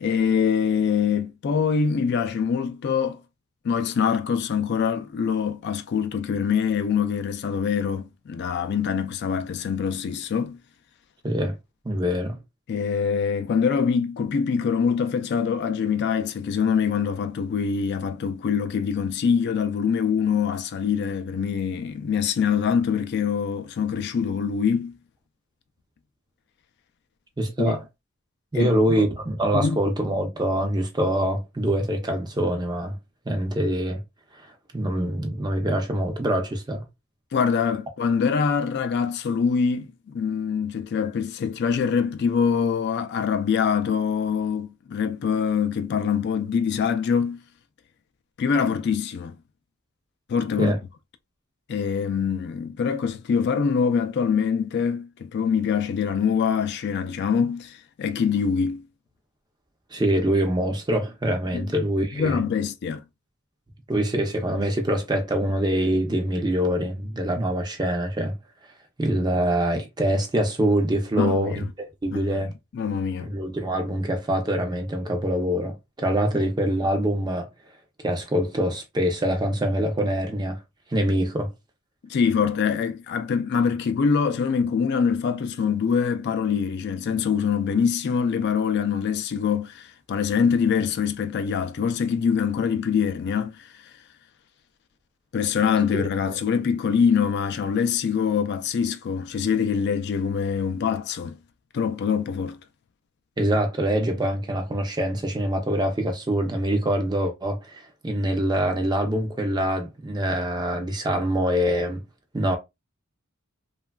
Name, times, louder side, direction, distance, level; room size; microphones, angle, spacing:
voice 1, 0.0-3.2 3.6-10.6 12.7-25.0 27.6-27.7 28.5-29.1 29.5-29.8 37.3-47.4 48.4-49.4 50.3-50.7 51.7-58.8 61.5-61.7 62.1-63.0 71.2-71.6 72.1-72.3 72.7-73.3 82.0-93.9 95.3-101.4 101.7-102.6, left 6 dB, 55° left, 0.3 m, -24 dB
voice 2, 11.2-11.6 11.8-12.4 27.4-27.8 28.5-33.0 33.3-34.0 34.4-34.5 34.7-36.8 50.6-50.8 59.9-62.4 63.9-68.4 69.0-72.5 73.2-77.5 78.0-80.6 80.9-81.5 95.9-96.4 103.4-112.0 112.3-112.6, right 1 dB, 20° right, 0.5 m, -24 dB
3.0 x 2.3 x 2.2 m
head